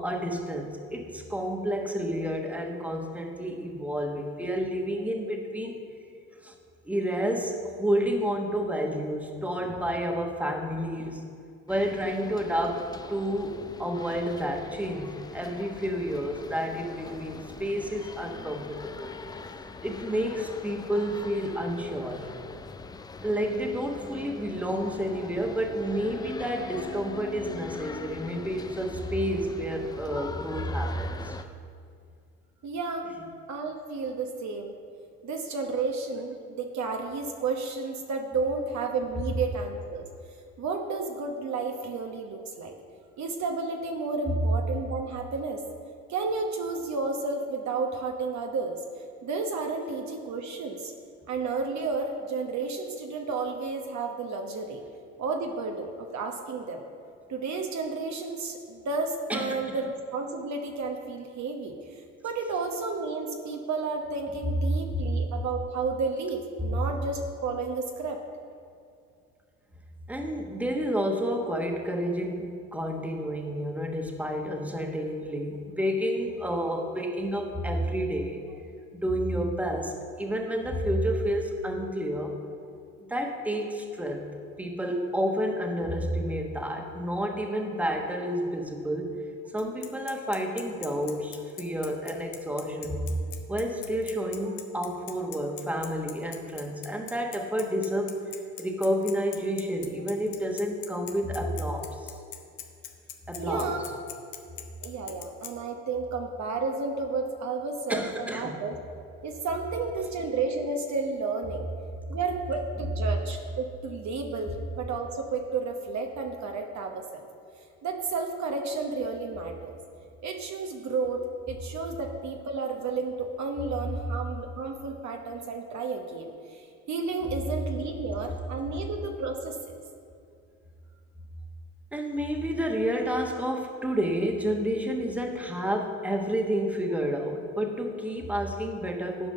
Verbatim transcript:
a distance. It's complex, layered, and constantly evolving. We are living in between eras, holding on to values taught by our families while trying to adapt to a world that changes every few years. That in between space is uncomfortable. It makes people feel unsure, like they don't fully belongs anywhere, but maybe that discomfort is necessary. Maybe it's a space where uh, growth happens. Yeah, I'll feel the same. This generation, they carries questions that don't have immediate answers. What does good life really looks like? Is stability more important than happiness? Can you choose yourself without hurting others? These aren't easy questions. And earlier, generations didn't always have the luxury or the burden of asking them. Today's generations does and the responsibility can feel heavy. But it also means people are thinking deeply about how they live, not just following a script. And there is also a quiet courage in continuing, you know, despite uncertainty. Waking, uh, waking up every day, doing your best, even when the future feels unclear, that takes strength. People often underestimate that. Not even battle is visible. Some people are fighting doubts, fear, and exhaustion while still showing up for work, family, and friends. And that effort deserves recognition, even if it doesn't come with applause. Yeah, Applause. Yeah, yeah, and I think comparison towards ourselves and others is something this generation is still learning. We are quick to judge, quick to label, but also quick to reflect and correct ourselves. That self correction really matters. It shows growth, it shows that people are willing to unlearn harm, harmful patterns and try again. Healing isn't linear, and neither the process is. And maybe the real task of today generation isn't have everything figured out, but to keep asking better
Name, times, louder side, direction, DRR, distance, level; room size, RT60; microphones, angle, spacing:
voice 1, 0.0-5.8 6.4-6.5 6.8-11.2 11.7-19.1 19.8-22.4 23.2-31.5 59.3-59.7 64.9-65.1 70.1-78.4 78.9-82.4 83.0-84.3 84.6-89.2 89.5-93.1 93.5-98.2 98.6-102.1 103.3-103.8 107.9-108.6 131.9-139.3, equal, 5° right, 2 dB, 1.3 m, -30 dB
sound 1, 11.7-31.4, left 4 dB, 10° left, 0.3 m, -42 dB
voice 2, 32.6-33.1 33.5-34.7 35.2-40.1 40.6-42.7 43.2-45.6 46.1-48.8 49.2-50.9 51.3-54.8 55.2-56.8 57.3-68.2 94.5-94.6 103.4-103.8 104.8-108.7 109.2-111.7 112.1-117.3 117.8-119.8 120.2-129.8, right 4 dB, 50° right, 3 dB, 1.0 m, -32 dB
Bicycle, 89.6-105.5, left 11 dB, 85° left, 0.9 m, -41 dB
11.0 x 5.1 x 5.5 m, 2.3 s
hypercardioid pair, 65°, 37 cm